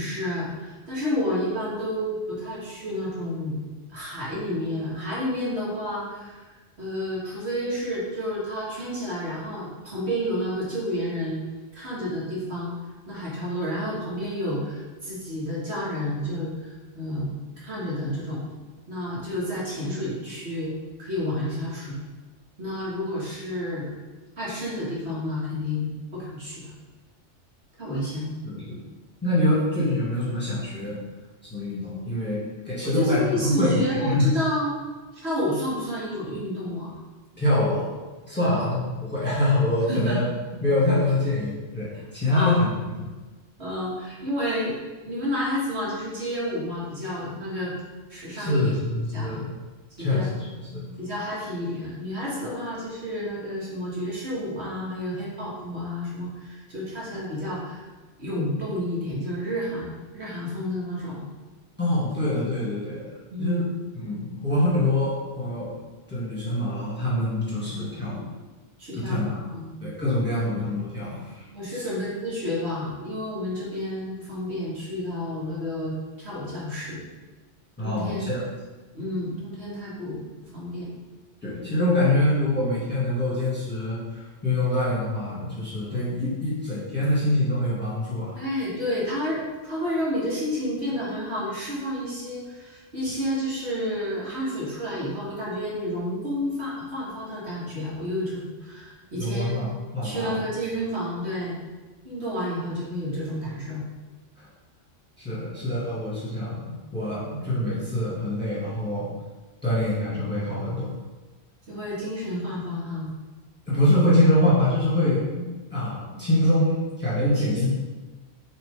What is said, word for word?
是，但是我一般都不太去那种海里面。海里面的话，呃，除非是就是它圈起来，然后旁边有那个救援人看着的地方，那还差不多。然后旁边有自己的家人，就呃看着的这种，那就在浅水区可以玩一下水。那如果是太深的地方，那肯定不敢去了，太危险了。对对。那你有最近有没有什么想学什么运动？因为感其实我感觉很想学，我不知道跳舞算不算一种运动啊？跳舞算啊，不会，我可能没有太多的建议。对，其他的可啊，能呃，因为你们男孩子嘛，就是街舞嘛，比较那个时尚一点，是是比较是，比较确实确实。比较 happy 一点。女孩子的话，就是那个什么爵士舞啊，还有 hip hop 舞啊，什么就跳起来比较涌动一点，就是日韩日韩风的那种。哦，对的，对的，对的，就是嗯，嗯，我很多朋友的女生嘛，然后她们就是跳舞，去跳舞。就跳嘛，嗯。对，各种各样的舞她们都跳。我是准备自学吧，因为我们这边方便去到那个跳舞教室。冬哦，这天，样子。嗯，冬天太不方便。对，其实我感觉如果每天能够坚持运动锻炼的话，就是对一一整天的心情都很有帮助啊。哎，对，它它会让你的心情变得很好，你释放一些一些就是汗水出来以后，你感觉你容光发焕发的感觉，我有一种以前容光焕焕发。去那个健身房，对，运动完以后就会有这种感受。是是的，我是这样的，我就是每次很累，然后锻炼一下就会好很多。就会精神焕发哈。不是会精神焕发，就是会啊轻松感觉减轻轻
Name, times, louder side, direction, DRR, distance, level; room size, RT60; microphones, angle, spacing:
voice 1, 0.0-3.6 3.9-6.4 6.8-11.4 11.7-12.7 13.1-17.3 17.6-18.5 18.9-20.7 21.0-22.0 22.6-23.9 24.4-26.7 27.8-28.4 32.8-34.7 35.1-37.0 38.4-38.6 39.9-40.2 42.3-42.6 43.6-44.8 45.1-47.8 48.1-48.7 49.1-49.4 49.9-50.3 51.0-57.8 58.2-61.2 63.3-63.7 68.8-69.8 70.5-70.6 71.5-77.0 77.8-78.3 78.9-80.9 88.4-99.6 100.0-101.6 102.0-103.8 107.4-107.6 111.7-113.1 117.5-117.7, left 1 dB, 60° right, -7 dB, 2.0 m, -30 dB
voice 2, 28.4-28.8 29.2-31.0 31.5-34.3 37.3-37.9 38.2-40.2 40.6-42.7 48.3-49.5 50.0-50.8 61.8-63.1 63.4-63.7 63.9-65.7 66.1-68.3 68.9-69.4 69.8-71.8 77.8-78.4 81.4-88.4 99.2-100.3 104.4-104.5 105.2-109.1 109.6-110.9 113.7-115.4 115.7-117.7, left 1 dB, 10° left, -8 dB, 1.9 m, -25 dB
6.0 x 3.3 x 5.0 m, 1.2 s
omnidirectional pair, 1.3 m